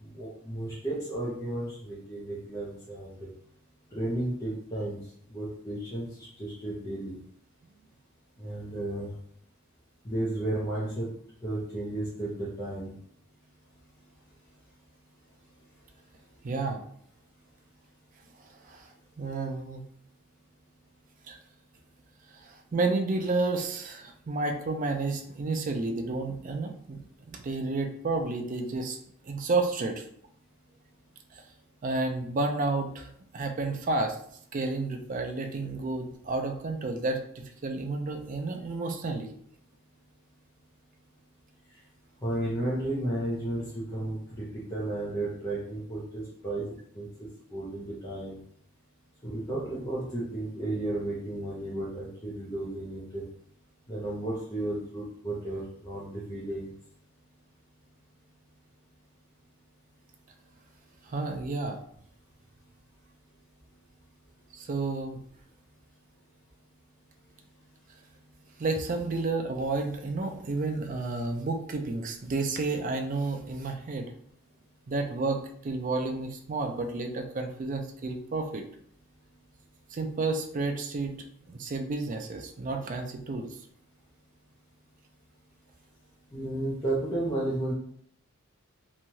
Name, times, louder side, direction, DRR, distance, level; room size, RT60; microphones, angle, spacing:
voice 1, 0.0-3.3 3.9-5.0 5.3-7.1 8.4-9.1 10.0-11.1 11.4-12.9 42.2-47.1 47.5-48.4 49.2-53.2 53.9-56.7 86.3-87.7, right 1 dB, 20° left, -8 dB, 0.6 m, -33 dB
voice 2, 16.4-16.8 18.6-19.9 21.3-21.4 22.3-27.0 27.3-29.0 29.2-30.0 31.3-31.4 31.8-34.2 34.5-39.3 61.1-61.8 64.5-65.2 68.6-74.1 74.9-78.6 79.9-83.6, right 3 dB, 40° right, 5 dB, 0.3 m, -31 dB
3.1 x 2.3 x 2.7 m, 0.65 s
head